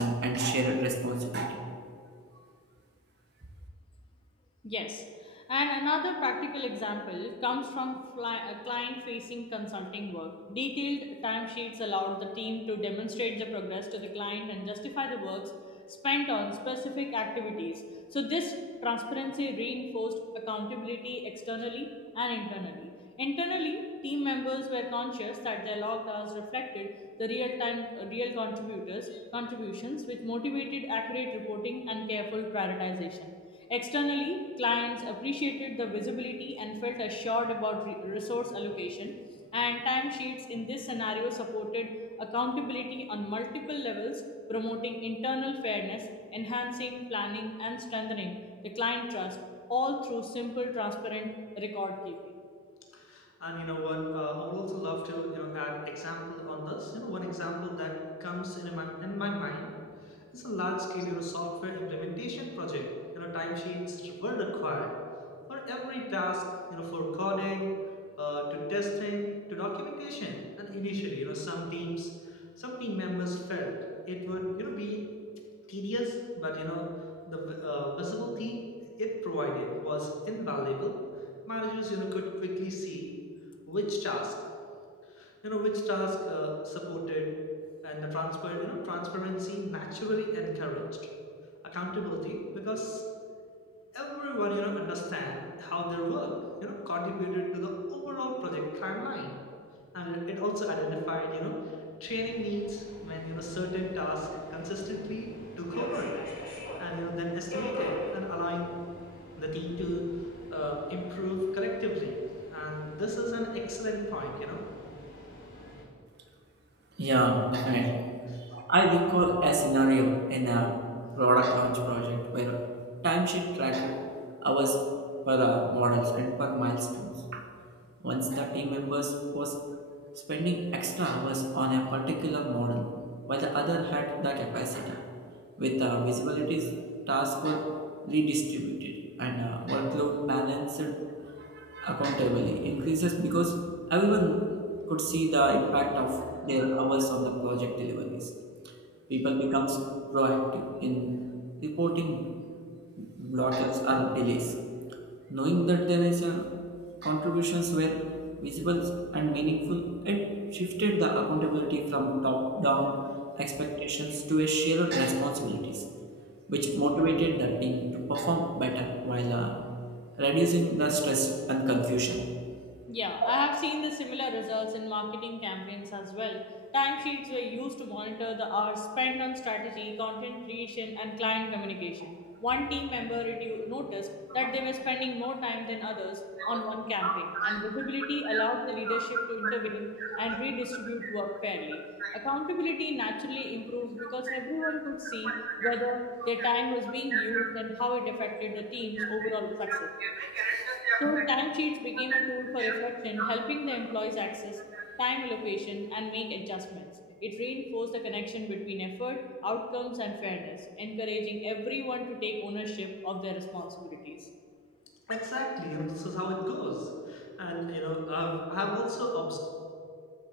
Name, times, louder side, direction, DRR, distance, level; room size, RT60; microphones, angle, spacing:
voice 1, 0.0-1.6 117.0-118.0 118.5-120.8 121.2-122.6 123.0-124.0 124.4-124.8 125.3-127.4 128.0-129.5 130.3-132.9 133.3-135.0 135.6-136.7 137.1-137.7 138.0-140.9 141.4-143.6 143.9-144.6 144.9-148.3 149.1-149.8 150.1-151.1 151.6-152.2 153.0-154.5 155.3-156.5 157.0-158.0 158.4-163.0 163.4-165.8 166.5-169.6 170.2-172.3 173.2-173.3 186.4-186.6 187.0-187.9 188.2-188.4 188.9-189.0 189.4-189.6 190.0-190.4 191.0-191.1 192.0-192.2 194.0-194.7 195.0-195.8 196.4-196.5 197.1-197.5 198.1-198.2 199.0-199.3 199.7-201.2 202.1-202.2 202.6-202.8 203.2-203.3 204.7-204.8, right 1 dB, 50° right, 4 dB, 1.5 m, -28 dB
voice 2, 4.6-15.5 16.0-17.8 18.1-18.5 18.8-21.9 22.1-22.9 23.2-26.9 27.2-33.3 33.7-39.1 39.5-41.9 42.2-44.2 44.5-46.0 46.3-48.4 48.6-49.4 49.7-52.1 172.9-176.4 176.7-184.1 184.3-189.9 190.2-191.8 192.1-195.3 195.6-199.9 201.0-204.6 205.0-206.9 207.2-214.2, left 2 dB, 25° left, 6 dB, 0.9 m, -33 dB
voice 3, 52.9-59.7 60.0-62.9 63.1-64.9 65.5-66.4 66.7-67.7 68.2-73.7 74.1-75.0 75.7-76.8 77.3-78.6 79.0-80.9 81.5-83.1 83.7-84.3 85.2-87.3 87.8-90.8 91.7-93.0 93.9-96.3 96.6-99.4 99.9-105.3 105.6-106.1 106.8-108.7 109.4-110.0 110.5-112.2 112.5-114.6 118.3-118.4 215.1-219.4, left 1 dB, 85° left, 1 dB, 2.4 m, -34 dB
Subway metro underground, 102.1-115.8, equal, 45° left, 3.9 m, -44 dB
13.5 x 8.2 x 7.3 m, 2.3 s
head